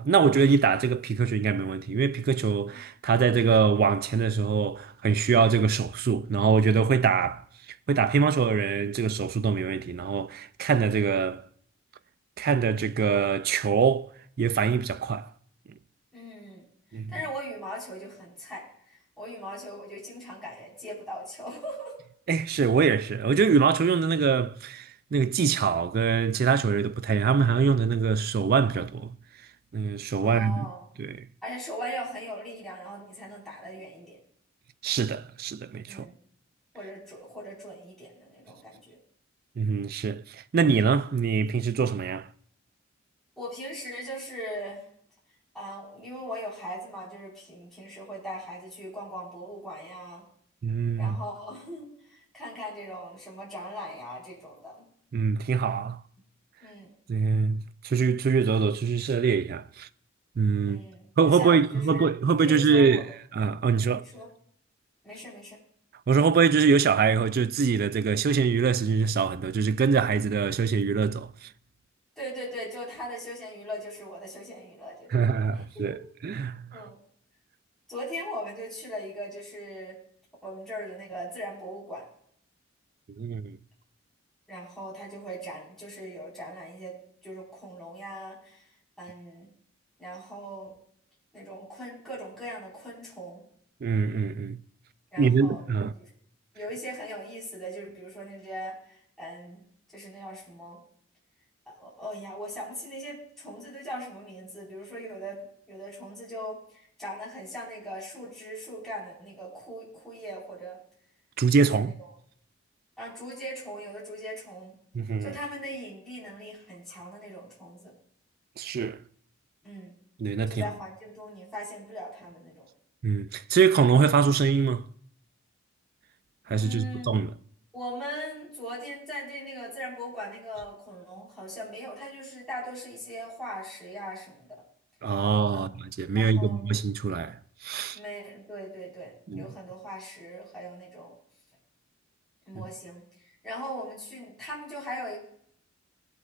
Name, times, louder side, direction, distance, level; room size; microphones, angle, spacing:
voice 1, 0.0-7.4 7.9-11.4 12.4-14.1 14.4-15.3 16.9-17.1 22.3-29.1 29.7-30.7 31.0-31.3 34.8-36.1 39.6-42.3 50.6-51.2 55.1-56.0 57.1-59.9 60.4-60.8 61.2-63.0 63.4-64.0 66.1-71.5 75.1-76.9 83.2-83.6 93.8-94.6 95.2-95.9 111.4-112.0 114.9-115.3 118.6-119.0 120.2-120.6 123.0-124.9 126.5-127.3 135.0-137.4 137.6-138.0 139.3-139.5, right 6 dB, 50° right, 0.3 m, -24 dB
voice 2, 16.1-16.6 16.9-18.6 19.2-22.0 30.2-30.8 31.4-34.2 35.9-36.2 36.7-39.0 43.4-44.8 45.5-50.2 51.0-54.9 56.6-56.9 60.7-62.0 62.4-63.0 63.7-64.3 65.0-65.6 72.2-75.6 75.9-76.0 76.7-77.0 77.9-80.0 80.4-82.0 84.5-88.6 89.0-89.5 90.0-90.7 91.3-93.4 95.1-95.7 96.0-96.1 96.5-99.6 99.9-100.8 101.7-106.6 107.0-110.8 111.6-111.9 113.0-114.8 115.2-117.9 119.6-119.9 120.5-122.7 126.6-127.2 127.7-134.5 135.5-135.7 136.1-136.7 137.9-141.1 142.5-143.0 143.4-145.2, equal, ahead, 4.5 m, -39 dB
21.0 x 8.0 x 2.4 m
head